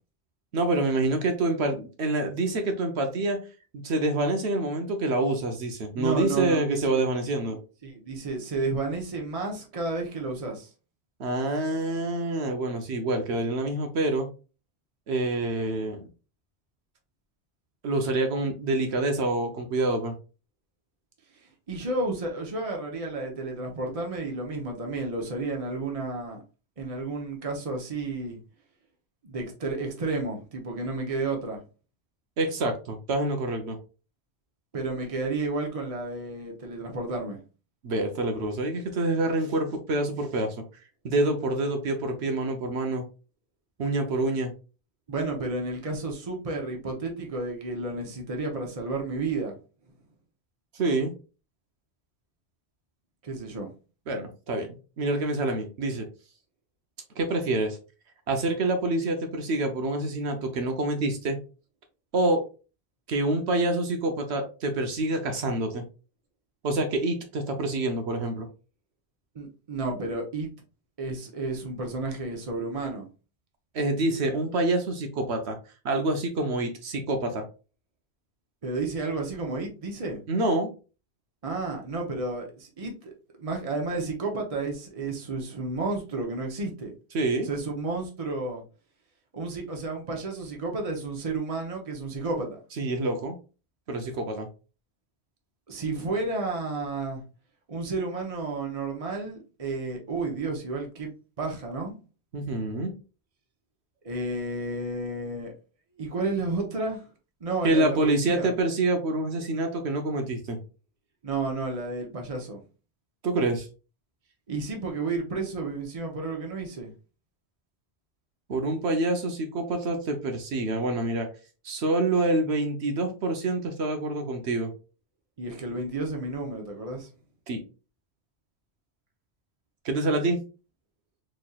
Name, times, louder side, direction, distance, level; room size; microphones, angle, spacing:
voice 1, 0.5-3.4 3.7-7.6 11.2-14.3 15.1-16.1 17.8-20.2 32.4-33.8 37.8-40.6 41.0-43.1 43.8-44.5 50.8-51.1 54.1-56.1 57.2-57.8 58.3-61.4 62.1-62.4 63.1-65.8 66.6-68.5 73.7-75.6 75.8-77.5 80.3-80.7 87.1-87.5 92.8-93.4 93.9-94.5 102.3-102.9 107.6-110.6 113.2-113.7 118.5-121.3 121.6-124.7 127.5-127.6 129.8-130.4, right 2 dB, 75° right, 1.0 m, -27 dB
voice 2, 6.0-7.0 7.5-7.6 7.8-10.7 21.7-26.4 26.8-28.4 29.2-31.6 34.7-37.4 45.1-49.5 53.2-53.7 69.3-70.5 71.0-73.1 78.6-80.2 81.4-83.1 83.4-86.9 87.4-88.6 89.3-92.6 95.7-97.2 97.7-102.0 104.0-105.5 106.0-107.0 107.4-108.5 111.2-112.6 114.5-116.9 125.4-127.1, right 3 dB, 35° right, 0.9 m, -31 dB
4.1 x 3.2 x 2.3 m
omnidirectional pair, 1.1 m